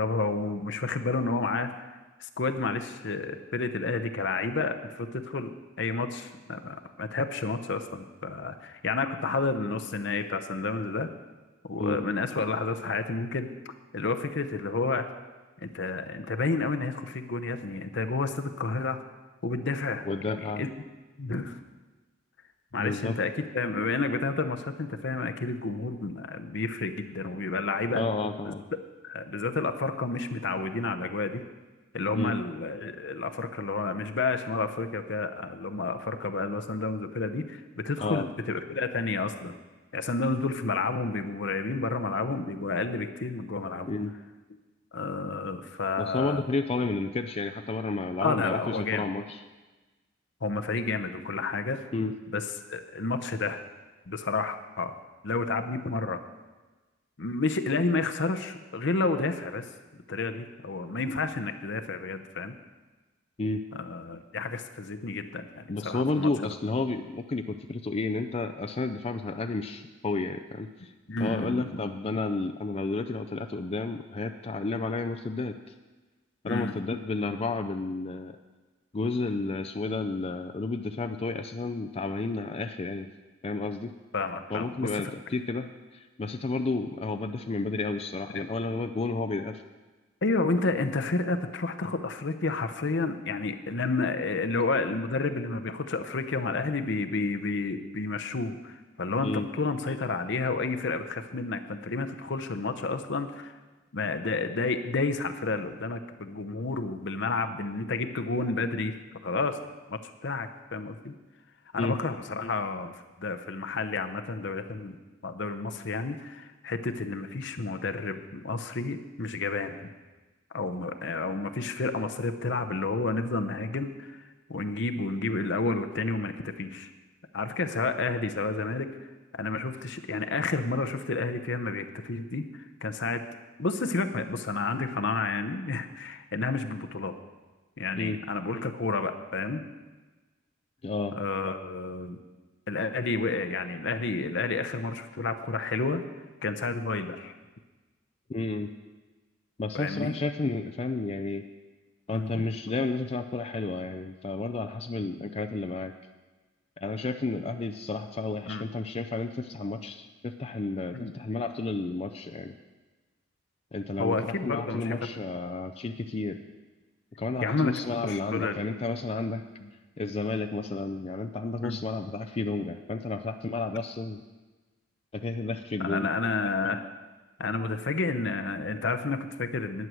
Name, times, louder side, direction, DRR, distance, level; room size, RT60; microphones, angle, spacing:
voice 1, 0.0-1.7 2.2-11.1 11.7-15.1 15.6-19.0 19.4-20.1 20.3-20.7 21.2-21.6 22.7-28.0 28.4-28.5 29.0-31.4 31.9-39.5 39.9-43.9 44.9-46.4 48.2-49.1 50.4-51.9 52.3-52.4 52.7-53.6 54.1-54.9 55.2-56.2 57.2-59.6 60.1-62.5 63.8-66.3 71.1-71.7 76.4-76.7 84.1-85.0 88.3-88.4 90.2-103.5 103.9-108.9 109.2-109.6 109.9-111.1 111.7-112.9 113.2-115.0 115.2-119.9 120.5-124.1 124.5-126.9 127.3-128.9 129.4-133.2 133.6-137.1 137.8-139.6 141.1-142.2 142.7-146.0 146.4-147.3 149.7-150.1 152.1-152.4 158.5-158.7 160.9-161.1 164.0-165.0 167.4-168.6 169.6-169.7 171.6-171.8 175.8-176.8 177.4-179.9, left 3 dB, 65° left, 8 dB, 0.8 m, -30 dB
voice 2, 20.0-20.6 22.8-23.1 27.9-28.6 32.1-32.3 38.0-38.3 43.8-44.1 46.0-49.4 51.9-52.2 63.4-63.6 65.7-70.9 71.2-75.5 76.4-78.3 78.9-83.1 83.4-83.9 84.5-89.6 99.2-99.5 111.8-112.0 137.9-138.2 140.8-141.2 148.3-148.7 149.6-151.4 152.1-155.9 156.8-162.5 163.7-166.4 167.2-169.4 170.0-174.2 175.1-176.1, left 3 dB, 30° left, 8 dB, 0.4 m, -31 dB
11.0 x 9.1 x 6.3 m, 1.2 s
head